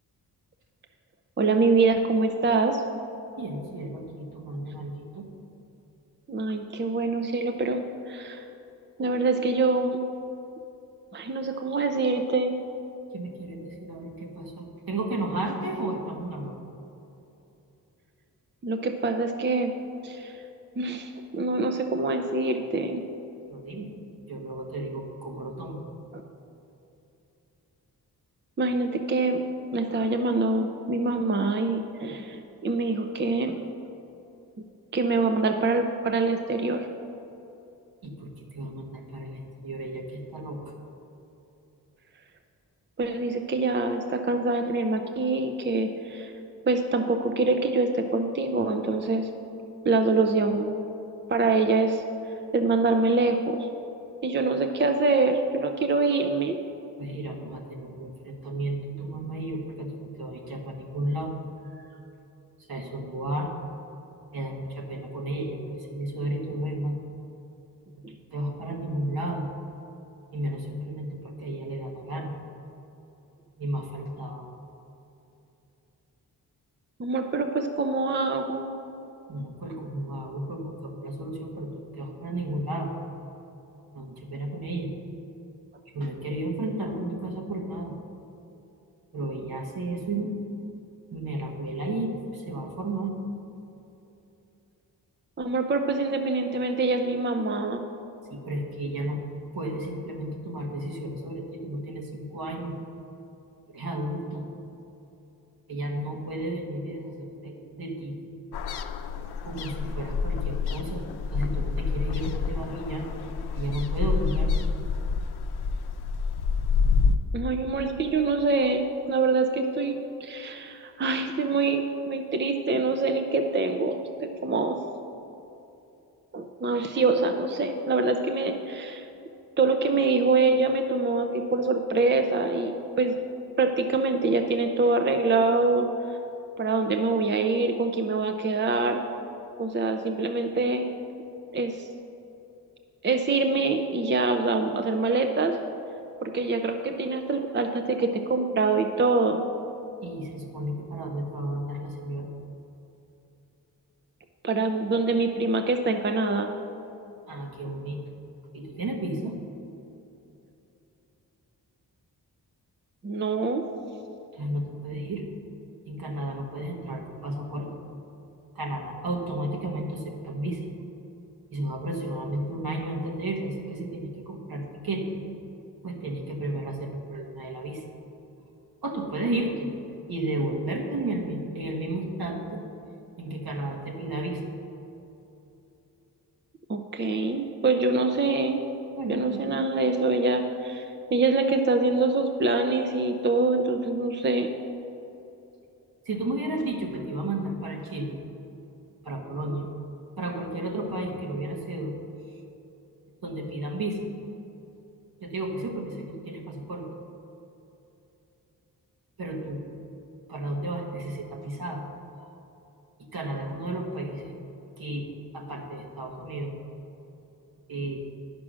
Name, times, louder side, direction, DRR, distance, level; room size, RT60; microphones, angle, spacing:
voice 1, 1.4-2.8 6.3-8.4 9.0-10.0 11.1-12.6 18.6-19.7 20.0-20.4 20.8-23.0 28.6-29.5 29.7-33.6 34.9-36.9 43.0-46.3 46.6-49.3 49.9-50.8 51.3-52.0 52.5-53.7 54.2-56.6 77.0-78.7 95.4-97.8 117.3-124.8 126.3-129.0 129.6-133.1 133.6-135.9 136.6-139.0 139.6-140.9 141.5-141.9 143.0-145.6 146.2-149.5 154.4-156.5 163.0-163.7 186.7-188.6 189.1-190.9 191.1-194.5, right 3 dB, 30° right, 6 dB, 0.6 m, -25 dB
voice 2, 3.4-5.3 13.1-16.5 23.5-23.9 24.3-25.8 38.0-40.7 57.0-59.9 60.2-61.3 61.6-62.0 62.7-63.5 64.3-67.0 68.1-69.4 70.3-72.3 73.6-74.5 79.3-81.7 81.9-82.9 83.9-84.9 85.9-87.9 89.1-90.3 91.1-93.1 98.3-99.2 99.5-102.8 103.7-104.4 105.7-108.2 109.4-113.1 113.5-114.6 150.0-152.3 157.3-158.0 158.5-159.4 164.3-165.2 165.9-167.7 168.5-170.6 171.5-175.2 175.8-177.8 178.8-179.7 180.1-182.6 183.2-184.4 189.0-189.5 196.0-198.2 199.0-199.6 200.2-201.9 203.2-204.0 205.2-206.9 209.2-209.6 210.3-211.8 212.2-212.3 213.0-214.3 214.8-216.5 217.7-218.1, right 1 dB, 65° right, 1 dB, 1.5 m, -33 dB
sound 1, 108.5-117.2, left 5 dB, 85° left, 0.6 m, -27 dB
10.0 x 6.1 x 6.2 m, 2.9 s
cardioid pair, 85°, 39 cm